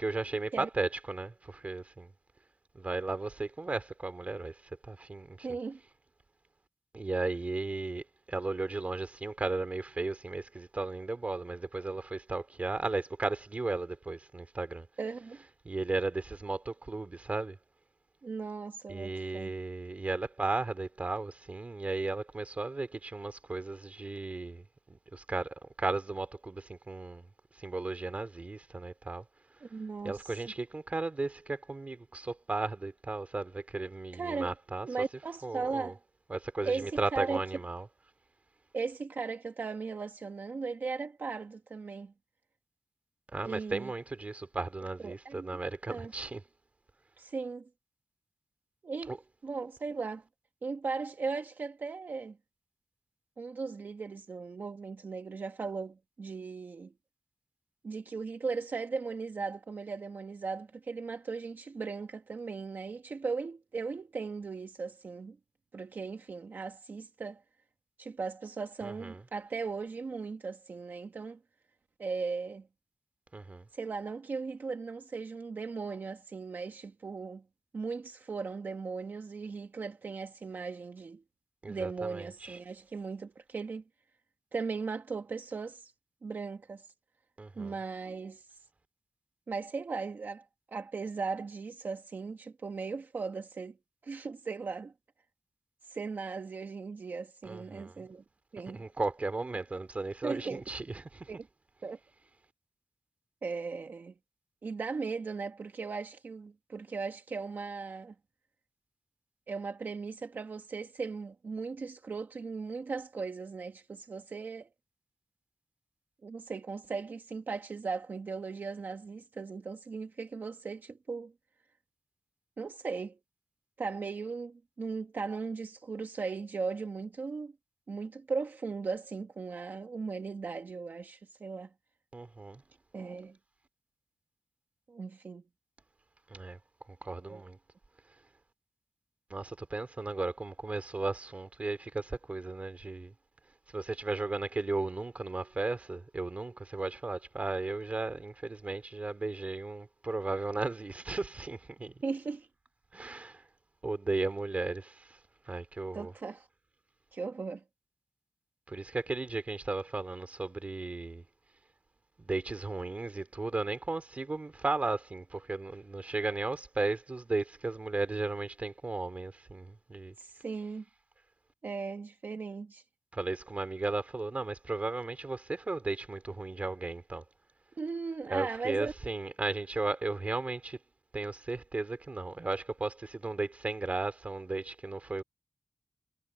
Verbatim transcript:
Que eu já achei meio É, patético, né? Porque assim, vai lá você e conversa com a mulher, vai, se você tá afim, enfim. sim. E aí ela olhou de longe assim, o cara era meio feio, assim, meio esquisito, ela nem deu bola, mas depois ela foi stalkear. Aliás, o cara seguiu ela depois no Instagram. Aham. E ele era desses motoclubes, sabe? Nossa, boto fé. E, e ela é parda e tal, assim, e aí ela começou a ver que tinha umas coisas de os cara, caras do motoclube assim com simbologia nazista, né, e tal. E ela ficou, gente, Nossa. que que um cara desse quer comigo, que sou parda e tal, sabe? Vai querer me, me Cara, matar só mas se posso for. falar? Ou, ou essa coisa de me Esse tratar igual cara um que, animal. esse cara que eu tava me relacionando, ele era pardo também. Ah, mas tem E, muito disso, pardo tipo, é, nazista na América é, Latina. sim. E, O- bom, sei lá. Em parte, eu acho que até um dos líderes do movimento negro já falou de, de que o Hitler só é demonizado como ele é demonizado porque ele matou gente branca também, né? E, tipo, eu, en- eu entendo isso, assim. Porque, enfim, racista, tipo, as pessoas são Uhum, até hoje muito assim, né? Então, é, uhum. sei lá, não que o Hitler não seja um demônio, assim, mas, tipo, muitos foram demônios e Hitler tem essa imagem de demônio, assim. Exatamente. Acho que muito porque ele também matou pessoas brancas. Uhum. Mas, mas sei lá, a- apesar disso, assim, tipo, meio foda ser, sei lá, ser nazi hoje em dia, assim, né? Uhum. Enfim, Em qualquer momento, não precisa nem ser hoje em dia. é, e dá medo, né? Porque eu acho que, o- porque eu acho que é uma, é uma premissa para você ser mu- muito escroto em muitas coisas, né? Tipo, se você, não sei, consegue simpatizar com ideologias nazistas, então significa que você, tipo, não sei. Tá meio num, tá num discurso aí de ódio muito muito profundo assim com a humanidade, eu acho, sei lá. Uhum. É, enfim. É, concordo muito. Nossa, eu tô pensando agora como começou o assunto e aí fica essa coisa, né, de se você estiver jogando aquele ou nunca numa festa, eu nunca, você pode falar, tipo, ah, eu já, infelizmente, já beijei um provável nazista, assim, e odeia mulheres. Ai, que horror. Total, que horror. Por isso que aquele dia que a gente tava falando sobre dates ruins e tudo, eu nem consigo falar, assim, porque não, não chega nem aos pés dos dates que as mulheres geralmente têm com homens, assim, de Sim, é diferente. falei isso com uma amiga, ela falou, não, mas provavelmente você foi o date muito ruim de alguém, então. Hum, Aí eu ah, fiquei mas eu, assim, ah, gente, eu, eu realmente tenho certeza que não. Eu acho que eu posso ter sido um date sem graça, um date que não foi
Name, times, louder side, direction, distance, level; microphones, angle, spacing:
voice 1, 0.0-2.1 2.7-5.5 6.9-14.9 15.6-17.6 18.9-27.3 27.5-29.2 30.0-34.9 35.4-35.9 36.3-37.9 43.3-46.4 49.1-49.2 68.8-69.2 73.3-73.7 81.6-82.6 87.4-87.8 97.4-98.1 98.7-101.3 132.1-132.6 136.3-136.6 137.0-137.6 139.3-143.1 143.7-151.9 152.9-153.4 153.8-155.2 155.5-156.1 158.7-161.2 162.2-170.1 173.1-177.2 178.3-180.8 181.1-185.2, right 3 dB, 45° right, 2.9 m, -35 dB
voice 2, 5.4-5.8 15.0-15.4 18.2-19.6 29.6-30.4 34.1-34.5 34.8-36.0 36.6-37.4 38.7-42.1 43.4-43.9 45.0-45.6 45.9-46.1 47.2-47.7 48.8-49.2 49.4-50.2 50.6-52.4 53.4-56.9 57.8-65.4 65.7-67.4 68.0-71.4 72.0-72.7 73.7-77.4 77.7-81.2 81.7-83.8 84.5-85.9 86.2-86.9 87.6-88.6 89.5-93.8 94.0-94.9 95.8-98.2 98.5-98.8 100.2-100.6 101.3-101.5 101.8-102.0 103.4-104.1 104.6-108.1 109.5-114.7 116.2-121.3 122.6-123.2 123.8-127.5 127.9-131.7 132.9-133.4 134.9-135.4 137.3-137.4 152.0-152.5 155.9-156.5 157.1-157.6 170.2-170.8 171.6-172.8 177.8-178.9, right 4 dB, 70° right, 1.5 m, -37 dB
wide cardioid pair, 70°, 3 cm